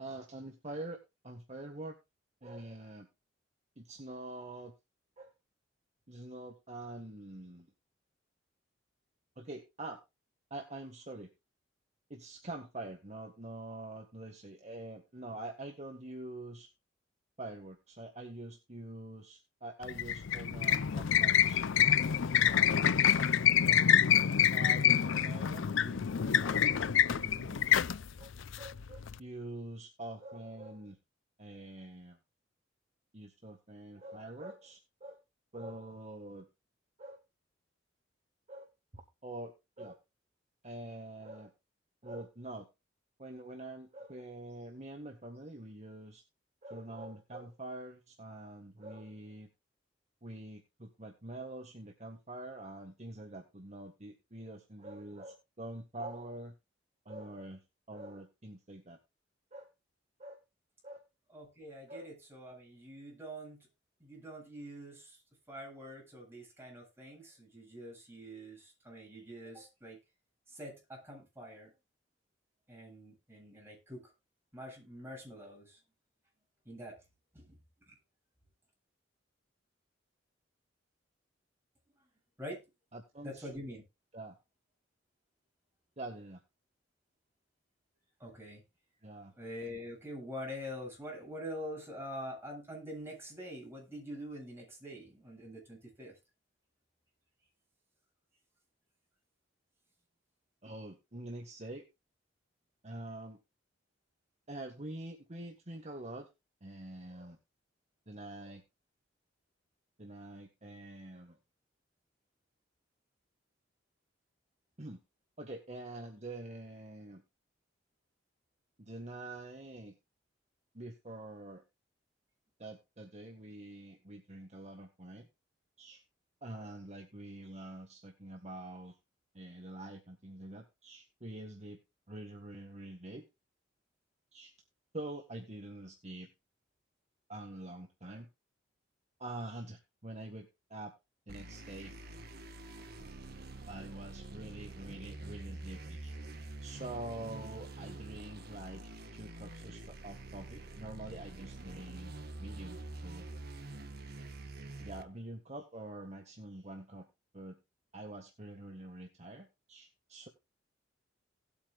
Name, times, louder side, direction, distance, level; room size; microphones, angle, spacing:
voice 1, 0.0-2.0 2.4-3.1 3.8-4.7 5.2-5.3 6.1-7.7 9.4-10.0 10.5-11.3 12.1-16.7 17.4-21.6 23.5-23.8 24.5-27.8 28.2-28.3 28.6-31.0 31.4-32.2 33.1-35.2 35.5-36.5 37.0-37.2 38.5-38.7 38.9-40.0 40.6-41.5 42.0-42.7 43.2-46.2 46.6-49.5 50.2-56.5 57.0-59.0 59.5-59.7 60.2-60.4 60.8-61.0 61.9-62.1 82.9-83.5 84.1-84.3 86.0-86.4 89.0-89.3 100.6-101.8 102.8-103.4 104.5-106.3 106.6-107.4 108.1-108.6 110.0-111.4 114.8-115.0 115.4-117.2 118.8-119.9 120.7-121.6 122.6-125.3 125.8-126.0 126.4-128.9 129.3-131.8 132.1-133.2 134.3-134.5 134.9-136.3 137.3-138.3 139.2-140.9 141.3-141.9 143.7-146.1 146.6-152.1 152.4-153.2 154.8-157.1 157.3-157.6 157.9-160.3, right 1 dB, 35° right, 1.7 m, -45 dB
Squeaky mop bucket, 19.8-29.2, left 9 dB, 80° left, 0.5 m, -27 dB
voice 2, 61.3-63.7 64.0-65.2 65.5-70.0 70.5-71.7 72.7-74.1 74.5-75.8 76.6-77.0 77.3-77.6 77.9-78.0 82.4-82.6 83.2-83.8 88.2-88.6 89.4-96.2, equal, 15° right, 8.0 m, -45 dB
sound 1, 141.3-155.0, right 2 dB, 55° right, 1.5 m, -46 dB
18.0 x 8.7 x 2.5 m
head